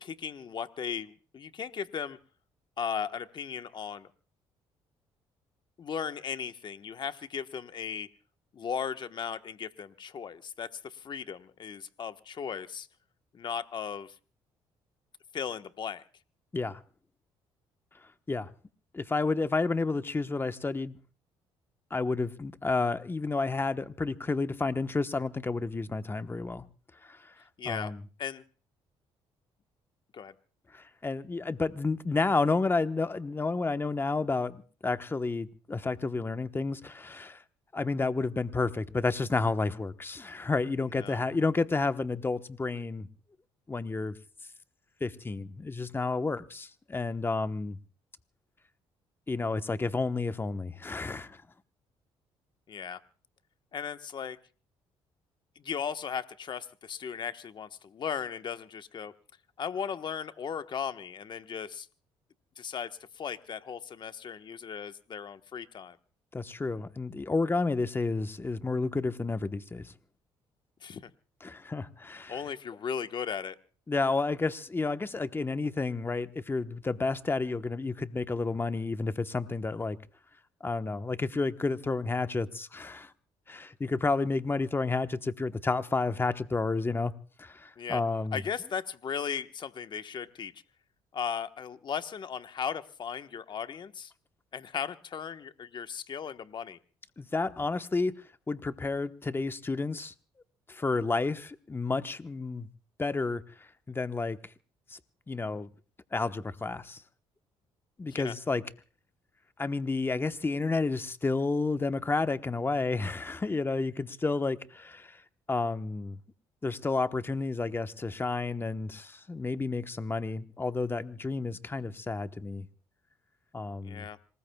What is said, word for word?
picking what they, you can't give them uh, an opinion on learn anything. You have to give them a large amount and give them choice. That's the freedom, is of choice, not of fill in the blank. Yeah. Yeah. If I would, if I had been able to choose what I studied, I would have, uh, even though I had a pretty clearly defined interests, I don't think I would have used my time very well. Yeah. Um, and go ahead. And but now, knowing what I know, knowing what I know now about actually effectively learning things, I mean, that would have been perfect. But that's just not how life works, right? You don't get yeah. to have you don't get to have an adult's brain when you're fifteen. It's just not how it works. And um, you know, it's like if only, if only. Yeah, and it's like you also have to trust that the student actually wants to learn and doesn't just go, I want to learn origami, and then just decides to flake that whole semester and use it as their own free time. That's true. And the origami, they say, is is more lucrative than ever these days. Only if you're really good at it. Yeah, well, I guess, you know, I guess like in anything, right? If you're the best at it, you're gonna you could make a little money, even if it's something that, like, I don't know, like if you're like good at throwing hatchets, you could probably make money throwing hatchets if you're at the top five hatchet throwers, you know? Yeah, um, I guess that's really something they should teach. Uh, a lesson on how to find your audience and how to turn your, your skill into money. That honestly would prepare today's students for life much better than, like, you know, algebra class. Because yeah. like, I mean, the I guess the internet is still democratic in a way. You know, you could still like, um, there's still opportunities, I guess, to shine and maybe make some money. Although that dream is kind of sad to me. Um, yeah.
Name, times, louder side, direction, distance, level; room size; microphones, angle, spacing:
voice 1, 0.0-2.2 2.8-4.1 5.8-8.1 8.5-12.9 13.3-14.1 15.3-16.0 27.6-27.9 28.2-28.4 30.1-30.3 41.0-41.2 52.7-53.0 53.7-54.4 55.5-59.1 59.6-61.9 62.6-66.0 70.8-71.0 72.3-73.6 87.8-88.0 88.3-90.5 91.1-94.1 94.5-96.8 108.1-108.3 123.8-124.2, left 7 dB, 45° left, 1.2 m, -37 dB
voice 2, 18.9-20.9 21.9-26.6 27.7-28.0 31.0-37.4 37.7-43.1 43.7-44.1 45.0-47.8 49.3-51.4 66.3-69.9 71.4-72.4 73.9-80.0 80.6-83.1 83.5-87.1 87.4-88.4 97.2-98.1 98.5-100.1 100.7-102.7 103.0-103.4 103.9-104.4 105.3-105.7 106.1-107.0 108.0-108.6 109.6-115.1 115.5-116.2 116.6-122.7 123.5-124.0, left 3 dB, 20° left, 1.1 m, -30 dB
26.5 x 19.5 x 2.3 m
cardioid pair, 85°, 10 cm